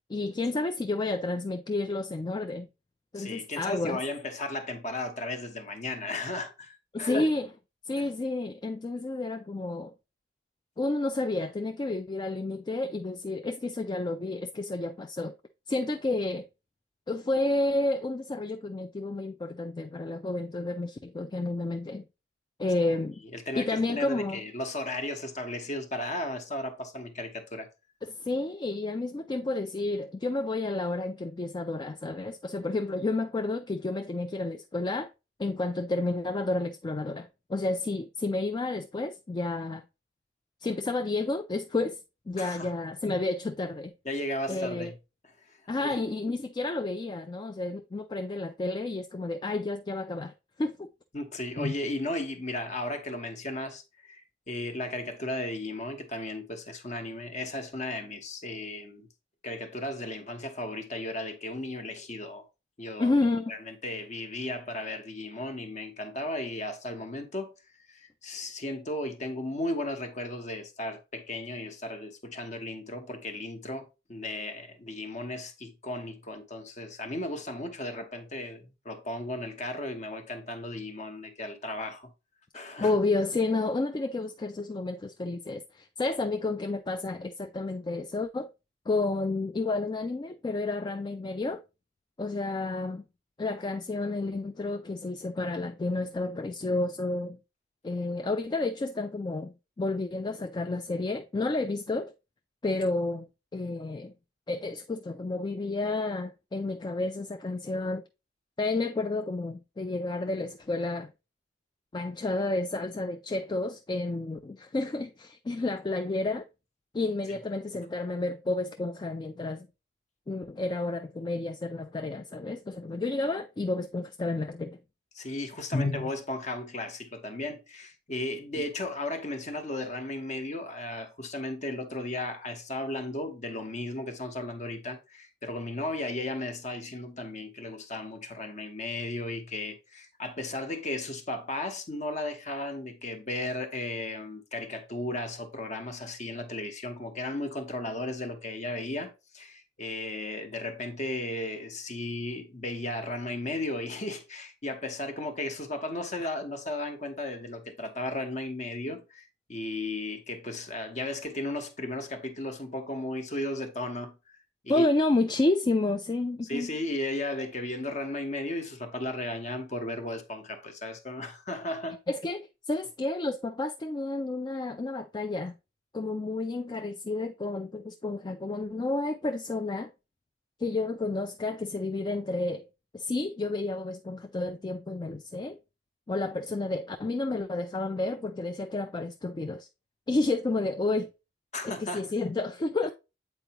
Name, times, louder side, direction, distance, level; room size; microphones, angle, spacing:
voice 1, 0.1-2.7 3.1-4.0 6.9-7.5 7.9-9.9 10.8-15.3 15.7-16.4 17.1-22.1 22.6-23.2 23.5-24.4 28.0-35.1 35.4-39.8 40.6-42.0 42.3-43.9 44.5-44.9 45.7-50.3 50.6-50.9 51.6-51.7 63.0-63.5 82.8-88.5 88.9-91.6 92.2-93.0 93.4-97.4 97.8-102.1 102.6-103.3 103.5-104.1 104.5-108.0 108.6-111.1 111.9-116.5 116.9-119.7 120.3-124.8 125.7-126.1 164.7-166.7 172.1-175.5 175.9-179.9 180.6-182.6 182.9-185.6 186.1-189.7 190.1-191.1 191.6-192.9, left 2 dB, 25° left, 0.3 m, -30 dB
voice 2, 3.2-7.2 8.0-8.1 23.3-27.7 42.4-42.7 44.0-44.9 45.8-45.9 51.1-54.2 54.5-59.1 59.4-62.4 62.8-63.1 63.5-67.5 67.9-82.1 82.5-83.0 125.1-164.4 164.6-164.8 166.4-172.0 191.5-192.1, left 1 dB, 40° left, 0.9 m, -35 dB
8.0 x 4.5 x 2.9 m
head